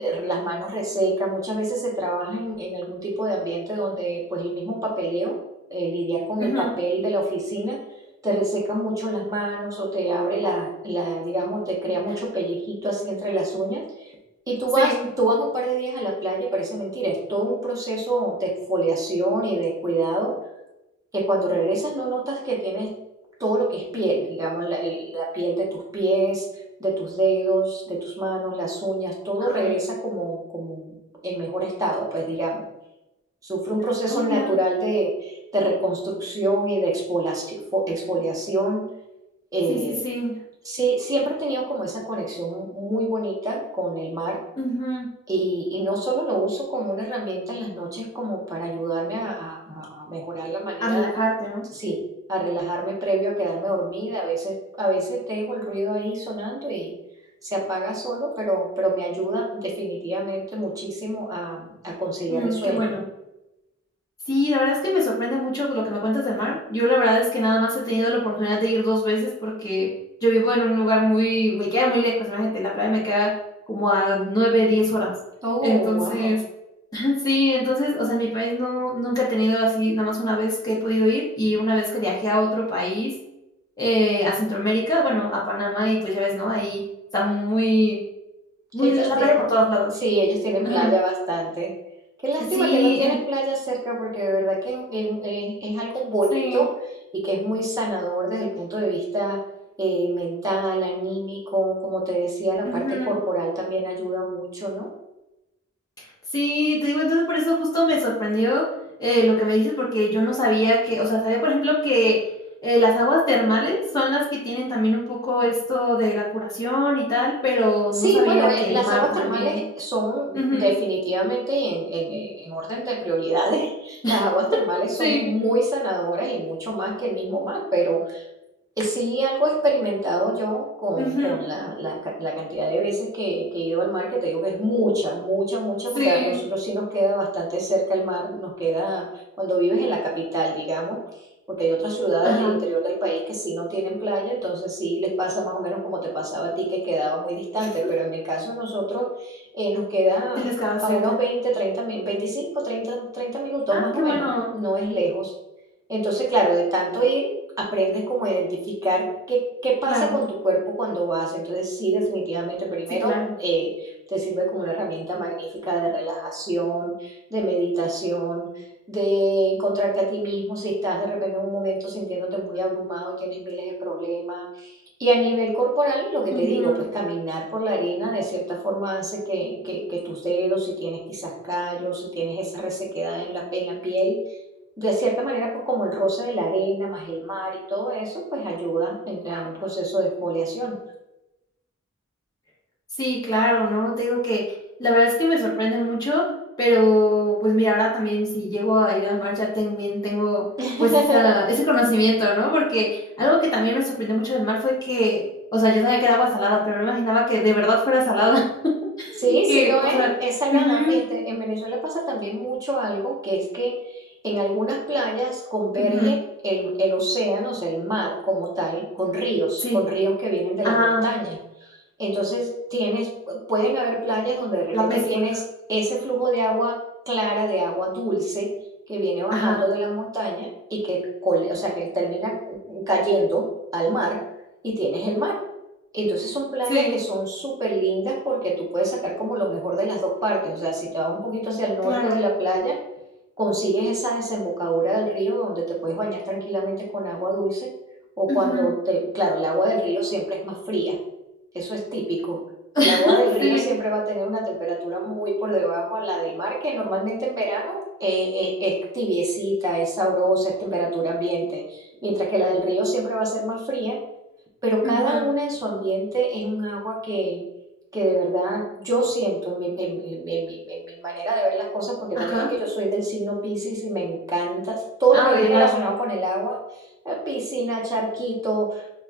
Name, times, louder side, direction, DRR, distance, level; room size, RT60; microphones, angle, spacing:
voice 1, 0.0-5.4 5.7-7.8 8.2-13.8 14.5-20.3 21.1-22.9 23.4-30.9 31.2-32.6 33.4-38.8 39.5-40.0 40.6-44.4 45.3-51.1 51.7-52.0 52.3-56.9 57.4-62.9 75.4-76.4 88.8-89.3 90.0-91.7 92.2-96.7 97.1-99.4 99.8-104.9 118.0-128.2 128.8-139.1 139.4-141.0 141.5-150.5 150.8-155.3 155.9-157.3 157.6-184.2 184.8-190.8 200.6-201.4 209.2-216.2 216.4-221.7 222.0-225.4 225.7-226.7 227.1-228.5 228.9-233.4 233.7-234.2 234.6-235.4 235.9-242.8 243.4-247.7 248.2-251.0 251.5-252.4 252.8-264.0 264.6-267.4 267.9-276.6 277.0-278.9, right 1 dB, 15° right, -3 dB, 0.8 m, -25 dB
voice 2, 6.4-6.7 14.8-15.0 29.4-29.7 34.0-34.5 39.7-40.4 44.6-45.1 50.8-51.6 62.3-63.0 64.3-69.9 70.2-73.3 73.7-75.1 75.6-76.4 76.9-83.1 83.8-86.8 87.1-88.0 88.7-89.9 90.6-90.9 92.5-93.1 96.3-96.6 102.6-103.1 106.3-108.6 109.0-112.2 112.6-119.6 120.3-120.7 124.0-124.2 124.5-125.2 131.0-131.4 135.9-136.4 142.2-142.6 150.4-151.1 153.7-154.5 159.9-160.2 163.0-163.3 176.3-176.8 193.0-196.2 196.6-200.4 200.8-205.3 205.5-208.7 209.0-210.1 210.5-211.0 215.8-216.1 219.6-219.8 220.6-221.1 224.7-225.0 229.3-229.6 236.7-237.0 241.8-242.2 248.3-248.7 252.7-253.6 264.8-265.2 272.2-272.5 275.1-275.8, left 1 dB, 20° left, -4 dB, 0.7 m, -22 dB
5.8 x 2.2 x 2.4 m, 0.93 s
head